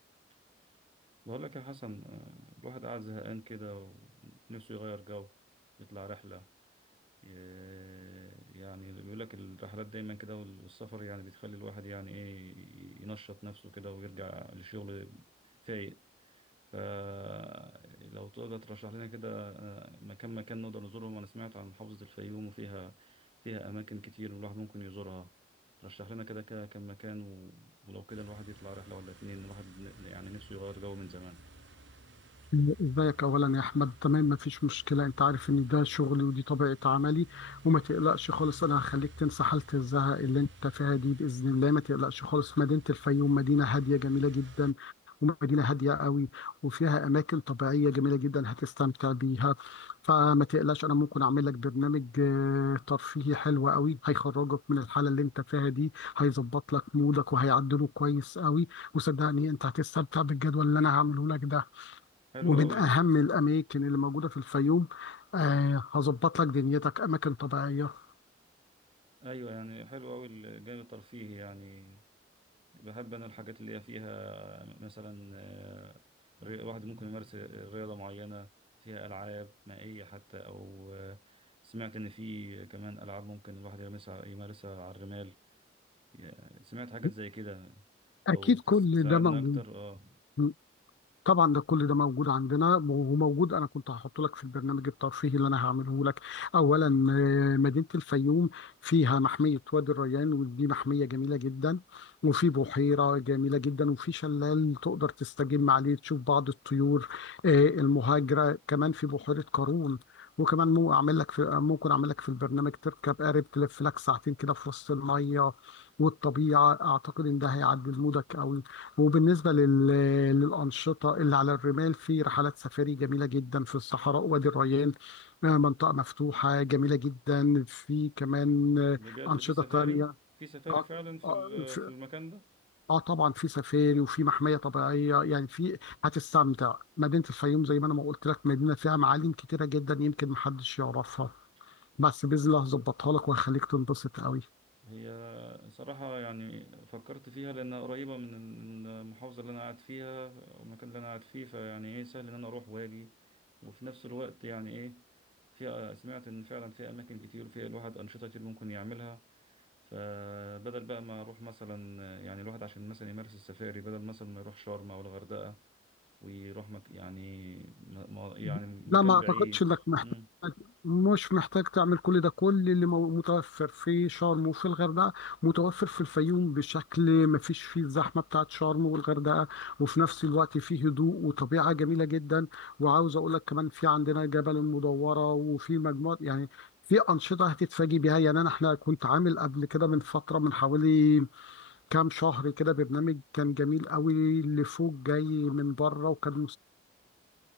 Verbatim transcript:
بقول لك يا حسن، آه، الواحد قاعد زهقان كده ونفسه يغير جو، يطلع رحلة. ي- يعني بيقول لك الرحلات دايما كده والسفر يعني بتخلي الواحد يعني ايه ينشط نفسه كده ويرجع للشغل فايق. فلو تقدر ترشح لنا كده آه، مكان مكان نقدر نزوره. انا سمعت عن محافظة الفيوم وفيها فيها اماكن كتير الواحد ممكن يزورها. رشح لنا كده كده كم مكان و... ولو كده الواحد يطلع رحلة ولا اتنين، الواحد ن- يعني نفسه يغير جو من زمان. ازيك اولا يا احمد؟ تمام، ما فيش مشكله. انت عارف ان ده شغلي ودي طبيعه عملي، وما تقلقش خالص. انا هخليك تنسى حاله الزهق اللي انت فيها دي باذن الله. ما تقلقش خالص. مدينه الفيوم مدينه هاديه جميله جدا، ومدينه هاديه قوي، وفيها اماكن طبيعيه جميله جدا هتستمتع بيها. فما تقلقش، انا ممكن اعمل لك برنامج آه، ترفيهي حلو قوي هيخرجك من الحاله اللي انت فيها دي، هيظبط لك مودك وهيعدله كويس قوي. وصدقني انت هتستمتع بالجدول اللي انا هعمله لك ده. حلو ومن قوي. أهم الأماكن اللي موجودة في الفيوم، آه هظبط لك دنيتك. أماكن طبيعية. ايوه يعني حلو قوي الجانب الترفيهي يعني. بحب انا الحاجات اللي هي فيها مثلا آه، ري- الواحد ممكن يمارس رياضة معينة، فيها ألعاب مائية حتى، أو آه، سمعت إن في كمان ألعاب ممكن الواحد يمارسها يمارسها على الرمال. يعني سمعت حاجات زي كده. لو أكيد تس- كل ده تساعدنا موجود. أكتر اه. طبعا ده كل ده موجود عندنا وموجود. انا كنت هحط لك في البرنامج الترفيهي اللي انا هعمله لك. اولا آه، مدينه الفيوم فيها محميه وادي الريان، ودي محميه جميله جدا، وفي بحيره جميله جدا، وفي شلال تقدر تستجم عليه تشوف بعض الطيور آه، المهاجره. كمان في بحيره قارون. وكمان مو اعمل لك في ممكن اعمل لك في البرنامج تركب قارب تلف لك ساعتين كده في وسط الميه والطبيعه. اعتقد ان ده هيعدل مودك قوي. وبالنسبة لل... للأنشطة اللي على الرمال، في رحلات سفاري جميلة جدا في الصحراء وادي الريان. آه، منطقة مفتوحة جميلة جدا. في كمان آه، بجد في أنشطة سفاري؟ تانية. في سفاري آه, فعلا في آه, ال- في في المكان ده؟ آه طبعا في سفاري وفي محمية طبيعية. يعني في هتستمتع. مدينة الفيوم زي ما أنا ما قلت لك مدينة فيها معالم كتيرة جدا يمكن محدش يعرفها. بس بإذن الله هظبطها لك وهخليك تنبسط قوي. هي صراحة يعني فكرت فيها لأنها قريبة من المحافظة اللي أنا قاعد فيها أو المكان اللي أنا قاعد فيه، فيعني إيه سهل إن أنا أروح وأجي. وفي نفس الوقت يعني إيه فيها، سمعت إن فعلا فيها أماكن كتير وفيها الواحد أنشطة كتير ممكن يعملها. فبدل بقى ما أروح مثلا، يعني الواحد عشان مثلا يمارس السفاري بدل مثلا ما يروح شرم أو الغردقة ويروح مك يعني م- م- يعني لا، ما مكان اعتقدش بعيد. انك محتاج. مم. مش محتاج تعمل كل ده. كل اللي مو- متوفر في شرم وفي الغردقه متوفر في الفيوم بشكل ما فيش فيه الزحمه بتاعت شرم والغردقه. وفي نفس الوقت فيه هدوء وطبيعه جميله جدا. وعاوز اقول لك كمان في عندنا جبل المدوره، وفي مجموعه يعني في انشطه هتتفاجئ بيها. يعني انا احنا كنت عامل قبل كده من فتره، من حوالي كام شهر كده، برنامج كان جميل قوي لفوق جاي من بره، وكان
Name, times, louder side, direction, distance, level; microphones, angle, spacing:
voice 1, 1.3-5.3 5.8-6.5 7.2-16.4 16.7-25.3 25.8-31.4 62.3-62.9 69.2-72.0 72.7-76.0 76.4-78.5 78.8-85.4 86.1-87.8 88.3-88.6 89.0-90.2 129.0-130.1 130.4-132.5 144.8-153.1 153.6-155.0 155.5-159.7 159.9-165.6 166.2-169.6 170.0-170.3, right 1 dB, 30° right, 7.8 m, -44 dB
sound 1, 28.1-44.7, right 1 dB, 85° right, 6.9 m, -54 dB
voice 2, 32.5-44.9 45.2-62.0 62.4-68.0 88.3-89.6 90.4-90.5 91.3-110.0 110.4-129.4 129.7-130.1 130.7-130.8 131.2-131.9 132.9-141.3 142.0-144.4 168.4-168.6 168.9-170.0 170.4-170.5 170.8-196.6, left 5 dB, 75° left, 0.5 m, -28 dB
head